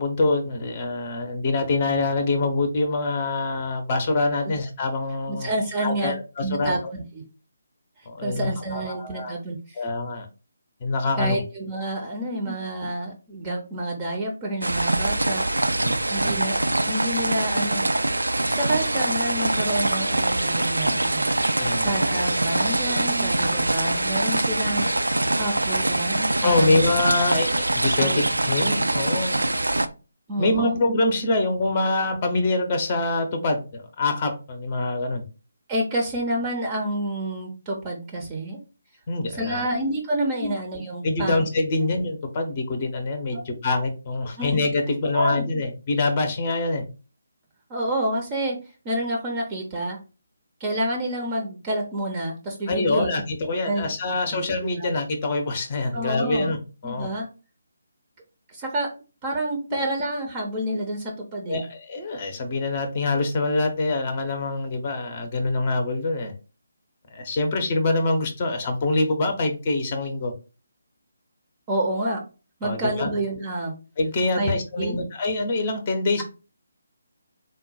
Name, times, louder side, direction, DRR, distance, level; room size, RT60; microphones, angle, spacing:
voice 1, 0.0-5.5 5.8-6.7 8.1-9.4 9.8-10.3 10.8-11.4 12.4-12.6 15.8-16.0 21.6-21.9 23.1-23.3 26.4-29.4 30.4-35.2 39.1-39.7 40.4-40.5 41.0-46.8 52.7-57.1 61.5-66.3 67.1-70.3 72.6-73.1 74.0-76.2, left 2 dB, 30° left, 5 dB, 0.7 m, -25 dB
voice 2, 5.3-6.2 6.4-7.2 8.2-9.8 11.2-15.5 16.1-17.9 18.5-24.9 25.4-26.8 27.8-28.2 30.3-30.8 35.7-38.6 39.4-41.4 43.3-43.4 44.4-44.6 45.1-45.4 47.7-48.6 48.8-50.0 50.6-53.1 53.6-53.9 54.6-54.9 55.9-56.5 56.8-57.3 58.5-58.9 59.2-61.6 71.7-72.2 72.6-73.7 74.3-75.0, right 1 dB, 20° right, 1 dB, 0.6 m, -28 dB
sound 1, 14.6-29.9, right 2 dB, 75° right, 0.4 m, -24 dB
3.7 x 2.2 x 4.0 m, 0.32 s
figure-of-eight pair, 145°, 0 cm